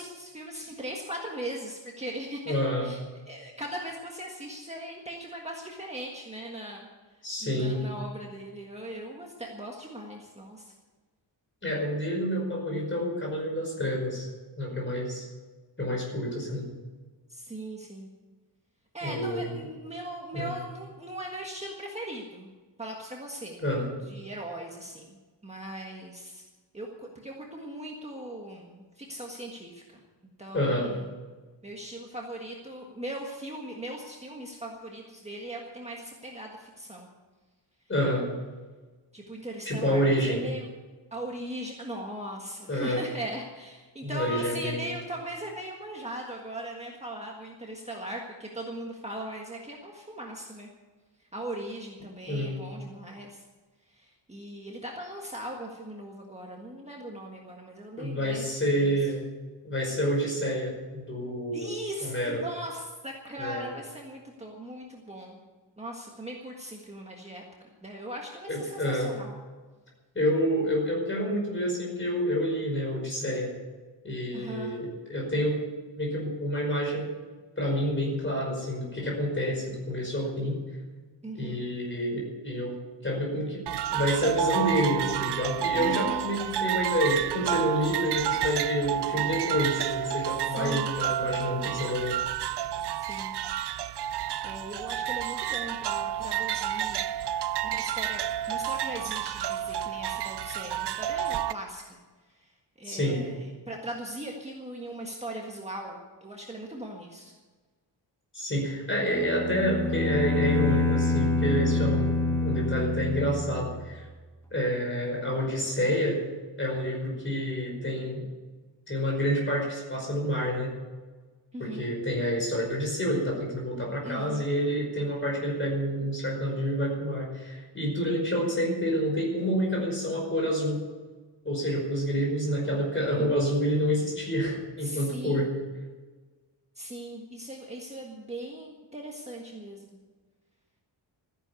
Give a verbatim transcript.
esse filme assim, três, quatro vezes, porque Ah, cada vez que você assiste, você entende um negócio diferente, né, na, na, sim. na obra dele. Eu, eu gosto, gosto demais, nossa. É, o dele, o meu favorito é o Cavaleiro das Trevas. É o que eu mais, que eu mais curto, assim. Sim, sim. É, talvez, O, meu, meu hum, não, não é meu estilo preferido, falar pra você, ah, de heróis, assim. Mas eu, cu- porque eu curto muito ficção científica. ah, Então, meu estilo favorito, meu filme, meus filmes favoritos dele é o que tem mais essa pegada ficção. ah, Tipo tipo A Interestelar, assim, é Origem. meio a origem. Nossa! Ah, É. A Então, Origem é assim, é meio, bem. talvez é meio manjado agora, né, falar do Interestelar, porque todo mundo fala, mas é que é um filmaço, né? A Origem também é Hum, bom demais. E ele tá pra lançar algum filme novo agora, não lembro o nome agora, mas eu andei vai vendo sobre isso. ser, vai ser a Odisseia do Isso! Homero. Nossa, cara, vai É, ser muito, to- muito bom. Nossa, eu também curto esse filme mais de época. Eu acho que vai ser eu, sensacional. Eu, eu, eu quero muito ver assim, porque eu, eu li, né, Odisseia, Aham. e eu tenho meio que uma imagem para mim bem clara assim do que que acontece do começo ao fim, Uhum. e, e eu quero ver como que vai ser a visão dele assim e tal, porque eu já meio que tenho uma ideia. Quando você lê um livro, aí você vai ver o filme depois, e aí você já vai Sim, já imaginando o que você vai ver. sim. É, eu acho que ele é muito bom para traduzir uma história, uma história que já existe, vamos dizer, que nem essa da Odisseia, uma história clássica. Sim, É, para traduzir aquilo em uma história visual, eu acho que ele é muito bom nisso. sim. É, é- é até porque é, é irônico assim, porque isso é um, um detalhe até engraçado. É, a Odisseia é um livro que tem, tem uma grande parte que se passa no mar, né? Uhum, Porque tem a história do Odisseu, ele está tentando voltar para casa e uhum. ele tem uma parte que ele pega um, um certo navio e vai para o mar. E durante a Odisseia inteira não tem uma única menção à cor azul. Ou seja, para os gregos, naquela época, o azul ele não existia enquanto Sim, cor. sim, isso é, isso é bem interessante mesmo.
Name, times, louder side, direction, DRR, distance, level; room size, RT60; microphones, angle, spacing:
voice 1, 0.0-3.0 3.3-10.7 17.3-18.1 18.9-22.5 22.8-23.6 24.0-25.2 25.4-26.4 26.7-30.0 30.4-31.0 31.6-37.1 39.1-40.7 41.1-50.7 51.2-53.4 53.9-59.0 61.5-65.4 65.8-67.4 67.8-69.4 74.3-74.7 81.2-81.7 85.7-86.3 90.5-90.9 92.9-93.3 94.4-97.0 97.6-102.0 102.3-102.5 102.8-107.3 121.5-121.8 124.0-124.4 133.2-133.3 134.8-135.5 136.7-140.0, right 1 dB, 15° right, -1 dB, 1.6 m, -39 dB
voice 2, 2.5-2.9 7.2-7.8 11.6-14.3 14.6-15.3 15.8-16.7 19.0-19.5 20.3-20.5 23.6-23.9 30.5-30.9 37.9-38.3 39.6-40.4 42.7-43.0 44.0-44.9 52.3-52.5 58.0-59.3 59.6-61.7 62.0-62.4 63.4-63.6 68.5-69.1 70.2-73.5 74.0-75.6 76.0-77.1 77.6-80.6 81.3-82.8 83.0-83.6 83.9-92.2 102.8-103.2 108.3-114.1 114.5-116.2 116.6-118.2 118.9-120.7 121.6-130.8 131.4-135.5, equal, 25° left, -1 dB, 5.2 m, -28 dB
Music box horizontal, 83.7-101.5, right 11 dB, 65° right, 0.5 m, -30 dB
Bowed string instrument, 109.1-113.9, left 2 dB, 5° left, 1.7 m, -27 dB
14.5 x 10.5 x 8.4 m, 1.3 s
wide cardioid pair, 180°, 44 cm